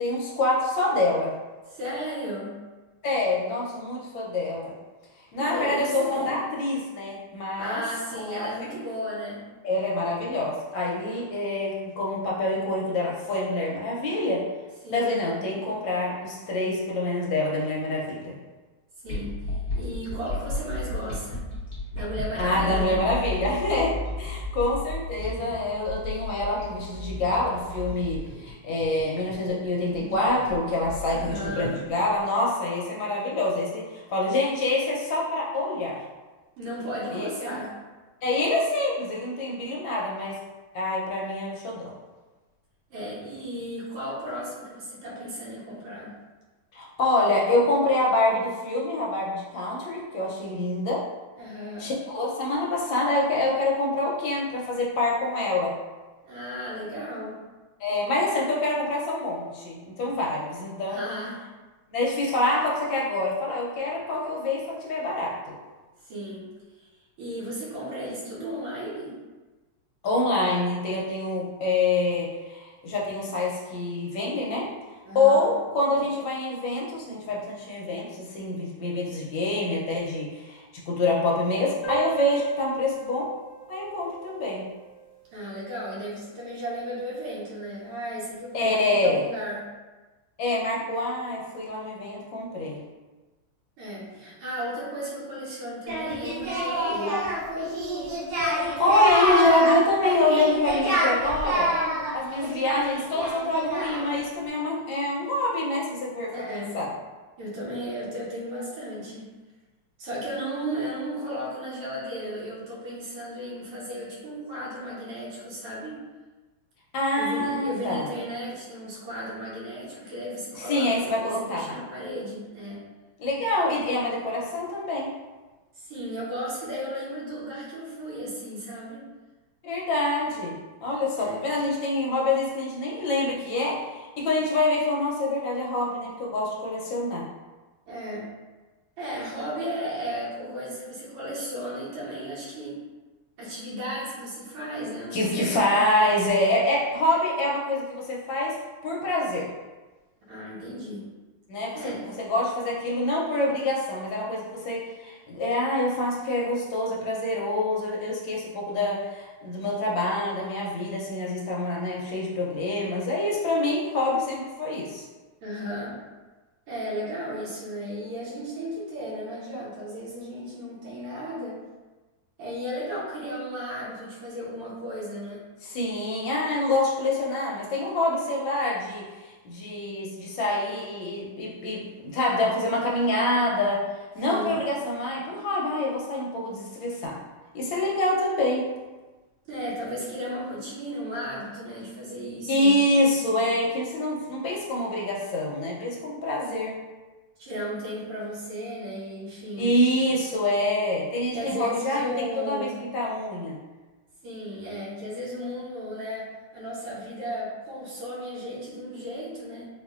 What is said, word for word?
Tem uns quatro só dela. Sério? É, nossa, muito fã dela. Na verdade, eu sou fã da atriz, né? Ah, Mas sim, ela é muito boa, né? ela é maravilhosa. Aí, é, como o papel icônico dela foi Mulher Maravilha, eu falei, Sim, não, tem que comprar os três, pelo menos, dela, da Mulher Maravilha. sim. E qual que você mais gosta? Da Mulher Ah, da Mulher Maravilha? Maravilha. Com certeza, eu, eu tenho ela com vestido de gala, no filme é, mil novecentos e oitenta e quatro, que ela sai com vestido branco de Aham. gala. Nossa, esse é maravilhoso. Esse, eu falo, gente, esse é só para olhar. Não pode Esse é, passar. é, ele é simples, ele não tem brilho nada, mas, ai, pra mim é um xodó. É, e qual o próximo que você está pensando em comprar? Olha, eu comprei a Barbie do filme, a Barbie de Country, que eu achei linda. Aham. Chegou semana passada, eu quero, eu quero comprar o Ken pra fazer par com ela. Ah, legal. É, mas assim, o que eu quero comprar são um monte, então vários. Então, Ah, não é difícil falar, ah, qual que você quer agora? Eu falo, ah, eu quero qual que eu vejo quando tiver barato. sim. E você compra eles tudo online? Online, tem, eu tenho, é, eu já tenho sites que vendem, né? Ou Aham. quando a gente vai em eventos, a gente vai bastante em eventos, assim, eventos de game, até de, de cultura pop mesmo, aí eu vejo que tá um preço bom, aí eu compro também. Ah, legal. E daí você também já lembra do evento, né? Ah, esse aqui eu comprei em tal É, lugar. é, marcou, ah, eu fui lá no evento, comprei. É. Ah, outra coisa que eu coleciono também é geladeira. Olha, a geladeira também, eu lembro que a gente agora, as minhas viagens todas são pra ruim, mas isso também é, uma, é um hobby, né, se você for for É, pensar. eu também, eu, te- eu tenho bastante. Só que eu não, eu não coloco na geladeira. Eu tô pensando em fazer tipo um quadro magnético, sabe? Eu vi, na- eu Ah, vi na tá. internet, tem uns quadros magnéticos que daí você Sim, aí coloca você pra vai você deixar na colocar. parede. É. Legal, e tem uma decoração também. Sim, eu gosto que daí eu lembro do lugar que eu fui, assim, sabe? Verdade. Olha só, tá vendo? É. A gente tem hobby às vezes que a gente nem lembra que é, e quando a gente vai ver, fala, nossa, é verdade, é hobby, né? Porque eu gosto de colecionar. É. É, hobby é, é coisa que você coleciona e também acho que atividades que você faz, né? Não Que, que sei. faz, é, é, é- hobby é uma coisa que você faz por prazer, Ah, entendi. né? Você, É, você gosta de fazer aquilo não por obrigação, mas é uma coisa que você, é, ah, eu faço porque é gostoso, é prazeroso, eu, eu esqueço um pouco da, do meu trabalho, da minha vida, assim, às vezes tá, né, cheio de problemas. É isso pra mim, hobby sempre foi isso. aham. É legal isso, né? E a gente tem que ter, né? Não adianta. Às vezes a gente não tem nada. É, e é legal criar um hábito de fazer alguma coisa, né? Sim, ah, eu não gosto de colecionar, mas tem um hobby, sei lá, de, de, de sair e, e- e, sabe, de fazer uma caminhada, não por Sim. obrigação, ai, por hobby, ai, eu vou sair um pouco desestressar. Isso é legal também. É, talvez criar uma rotina, um hábito, né? De fazer isso. Isso, é que você não, não pense como obrigação, né? Pense como prazer. Tirar um tempo pra você, né? E, enfim. Isso, é. Tem gente Que que às tem hobby, vezes já não tem que toda vez o. pintar a unha. Sim, é. Que às vezes o mundo, né? A nossa vida consome a gente de um jeito, né?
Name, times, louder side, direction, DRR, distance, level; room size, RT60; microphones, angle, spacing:
voice 1, 0.0-1.3 3.0-4.7 5.3-7.8 8.1-8.5 9.6-14.5 14.9-18.3 22.4-36.0 37.1-37.6 38.2-40.4 40.7-41.9 46.7-51.1 51.8-55.8 57.8-61.0 61.9-65.5 70.0-74.7 75.1-83.3 83.7-84.6 88.5-89.3 90.4-92.8 98.6-101.8 102.1-106.9 116.9-118.1 120.6-121.8 123.2-125.1 129.6-130.5 130.8-137.3 145.1-148.6 148.8-149.5 151.5-165.1 175.6-183.9 184.2-187.2 187.5-188.7 192.5-196.8 199.6-203.6, left 2 dB, 70° left, -3 dB, 1.2 m, -26 dB
voice 2, 1.7-2.6 5.4-6.4 7.6-9.4 14.8-15.2 19.0-19.4 19.8-21.5 21.9-23.1 31.1-31.8 36.6-37.7 42.9-46.2 51.4-51.9 56.2-57.4 60.9-61.4 66.0-66.5 66.8-66.9 67.2-69.1 75.0-75.5 85.3-89.7 93.8-97.3 106.3-106.8 107.4-109.3 110.0-116.0 117.2-122.9 125.8-129.1 131.2-131.4 137.9-138.3 139.0-142.8 143.4-145.8 150.3-151.0 151.7-152.1 165.4-166.0 166.7-171.6 172.4-175.4 184.3-184.6 189.5-192.8 197.4-199.7 201.3-202.8 204.2-206.3 206.5-209.7, equal, 85° right, -5 dB, 1.9 m, -35 dB
sound 1, 19.0-32.2, left 2 dB, 30° left, 0.6 m, -34 dB
sound 2, 81.8-86.8, right 6 dB, 10° left, 0.9 m, -40 dB
Singing, 95.9-104.2, right 1 dB, 60° right, 1.1 m, -27 dB
4.2 x 2.6 x 2.4 m, 1.2 s
omnidirectional pair, 2.4 m